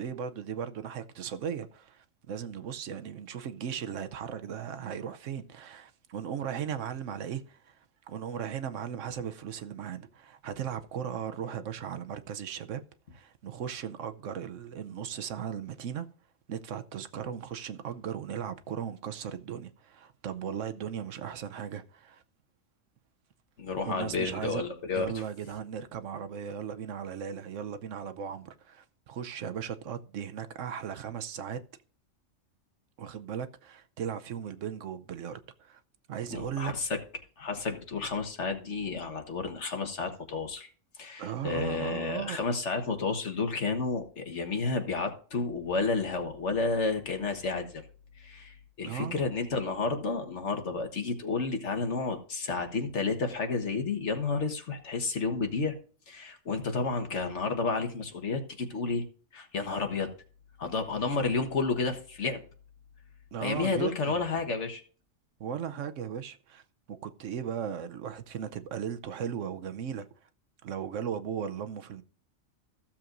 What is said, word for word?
ايه برضو دي برضو ناحية اقتصادية. لازم نبص يعني بنشوف الجيش اللي هيتحرك ده هيروح فين، ونقوم رايحين يا معلم على ايه، ونقوم رايحين يا معلم حسب الفلوس اللي معانا. هتلعب كرة، اه نروح يا باشا على مركز الشباب، نخش نأجر ال- النص ساعة المتينة، ندفع التذكرة ونخش نأجر ونلعب كرة ونكسر الدنيا. طب والله الدنيا مش أحسن حاجة، نروح على والناس مش البينج عايزة. ولا بلياردو. يلا يا جدعان نركب عربية، يلا بينا على ليلة، يلا بينا على أبو عمرو. خش يا باشا تقضي هناك أحلى خمس ساعات، واخد بالك، تلعب فيهم البنج والبلياردو. عايز أقول لك. حاسك حاسك بتقول خمس ساعات دي على اعتبار ان خمس ساعات متواصل. آه آه آه خمس ساعات متواصل دول كانوا يميها بيعدوا ولا الهوا ولا كأنها ساعة زمن. آه الفكرة آه. ان انت النهاردة النهاردة بقى تيجي تقول لي تعالى نقعد ساعتين تلاتة في حاجة زي دي، يا نهار اسود تحس اليوم بيضيع. وانت طبعا كنهاردة بقى عليك مسؤوليات، تيجي تقول ايه، يا نهار ابيض، هض- هدمر اليوم كله كده في لعب. آه اياميها دول كانوا جدا. ولا حاجة يا باشا. ولا حاجة يا باشا. وكنت ايه بقى، الواحد فينا تبقى ليلته حلوة وجميلة لو جاله ابوه ولا امه في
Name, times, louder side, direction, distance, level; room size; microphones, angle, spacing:
voice 1, 0.0-12.8 13.1-16.1 16.5-22.2 23.8-24.6 24.9-31.6 33.0-35.8 36.1-36.7 41.2-42.4 48.9-49.3 63.3-64.2 65.4-66.6 66.9-70.1 70.6-72.0, right 8 dB, 70° right, 1.0 m, -37 dB
voice 2, 23.6-25.1 36.3-36.9 37.4-40.7 41.0-47.8 48.2-55.7 56.1-59.0 59.3-60.1 60.6-62.4 63.4-64.8, left 4 dB, 60° left, 1.6 m, -31 dB
15.0 x 7.3 x 2.5 m
omnidirectional pair, 1.4 m